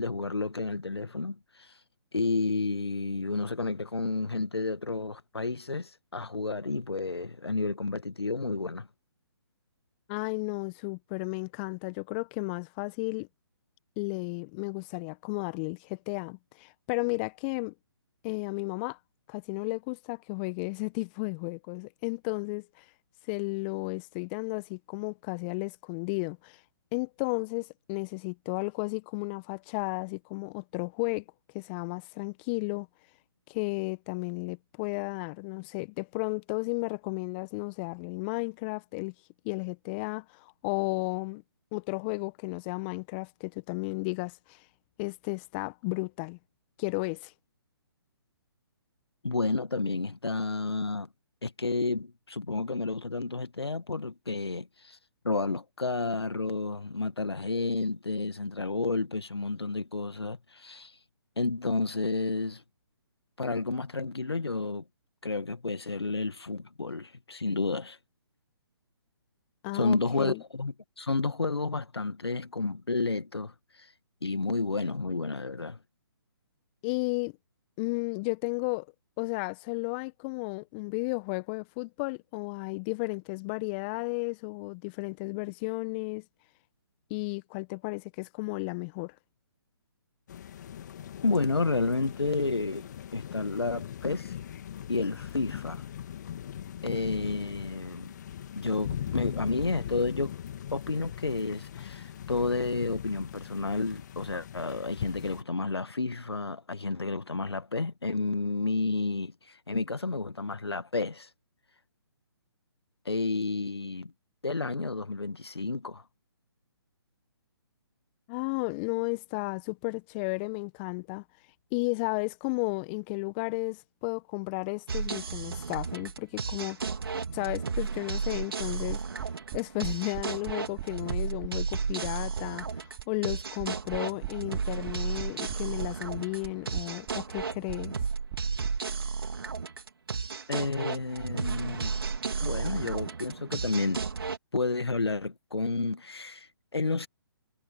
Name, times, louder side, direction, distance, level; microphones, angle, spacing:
voice 1, 0.0-1.7 2.1-8.9 49.2-51.1 51.4-55.0 55.2-60.9 61.4-62.6 63.4-64.8 65.2-68.0 69.7-73.9 74.2-75.8 91.2-92.9 93.1-94.3 94.9-95.9 96.8-98.1 98.5-100.4 100.7-111.3 113.1-114.1 114.4-116.0 140.5-142.0 142.4-144.0 144.5-147.1, left 3 dB, 80° left, 1.9 m, -31 dB
voice 2, 10.1-13.3 14.0-17.7 18.2-19.0 19.3-22.8 23.3-26.6 26.9-31.2 31.5-32.9 33.5-39.1 39.4-41.4 41.7-44.6 45.0-46.4 46.8-47.3 69.6-70.4 76.8-77.3 77.8-78.9 79.2-86.2 87.1-89.1 118.3-121.2 121.7-126.8 127.3-129.0 129.5-137.9, left 28 dB, 25° left, 1.3 m, -33 dB
sound 1, 90.3-105.4, left 10 dB, 45° left, 2.7 m, -40 dB
sound 2, 124.9-144.4, right 5 dB, 65° right, 3.5 m, -33 dB
sound 3, 128.9-138.7, right 16 dB, 35° right, 2.9 m, -39 dB
figure-of-eight pair, 135°, 13 cm